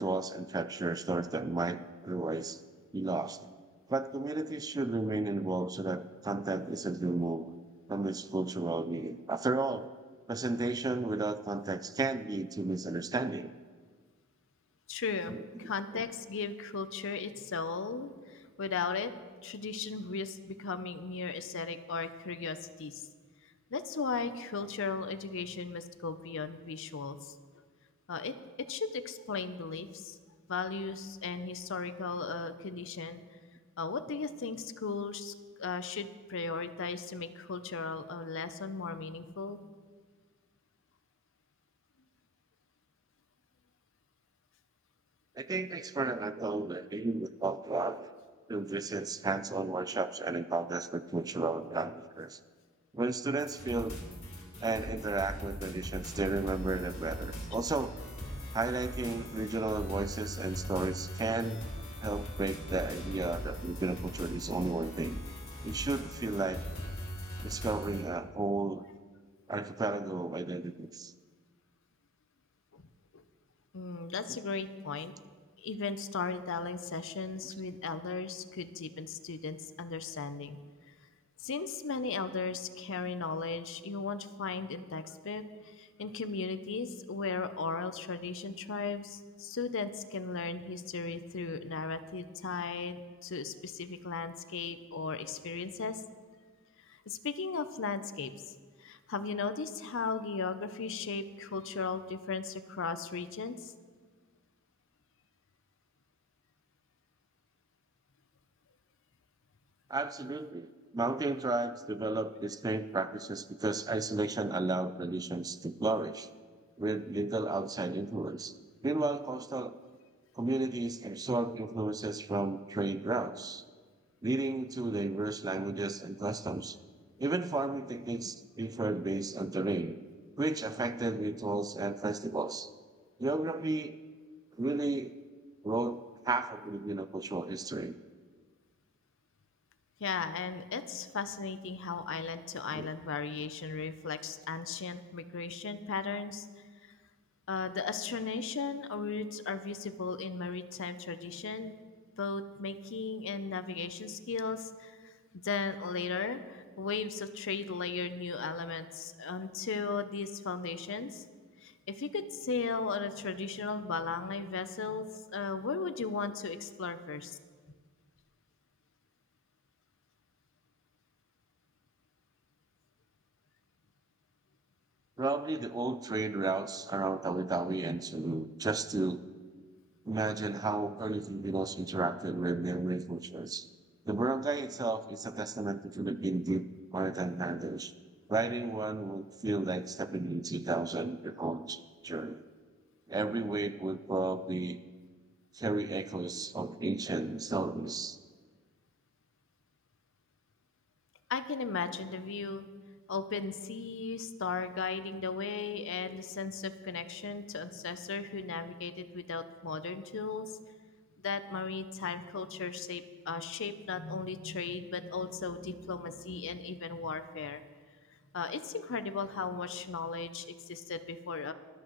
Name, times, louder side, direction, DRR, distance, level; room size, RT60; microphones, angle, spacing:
voice 1, 0.0-2.6 2.9-3.4 3.9-7.5 7.9-9.9 10.3-13.5 15.3-15.7 45.4-48.1 48.5-52.4 52.9-54.0 54.6-58.0 58.5-61.6 62.0-65.2 65.6-66.6 67.4-68.9 69.5-71.1 109.9-110.7 110.9-116.3 116.8-118.5 118.8-119.8 120.4-123.6 124.2-126.8 127.2-130.0 130.4-132.7 133.2-134.0 134.6-135.1 135.6-137.9 142.7-142.9 175.2-179.2 180.1-183.7 184.1-186.7 186.9-187.9 188.3-192.4 193.1-194.8 195.5-198.2, right 2 dB, 15° right, 12 dB, 0.3 m, -33 dB
voice 2, 14.9-19.1 19.4-23.0 23.7-27.4 28.1-28.3 28.7-30.2 30.5-33.2 33.8-39.6 72.7-72.9 73.1-73.2 73.7-75.1 75.6-80.6 81.4-96.0 96.9-98.3 98.8-103.7 140.0-146.5 147.5-151.7 152.2-161.2 161.6-167.4 201.3-202.7 203.1-210.5 211.2-217.6 218.3-221.5, left 4 dB, 60° left, 12 dB, 0.7 m, -36 dB
sound 1, 53.4-68.0, equal, 30° left, 2.8 m, -40 dB
20.0 x 13.0 x 3.1 m, 1.5 s
head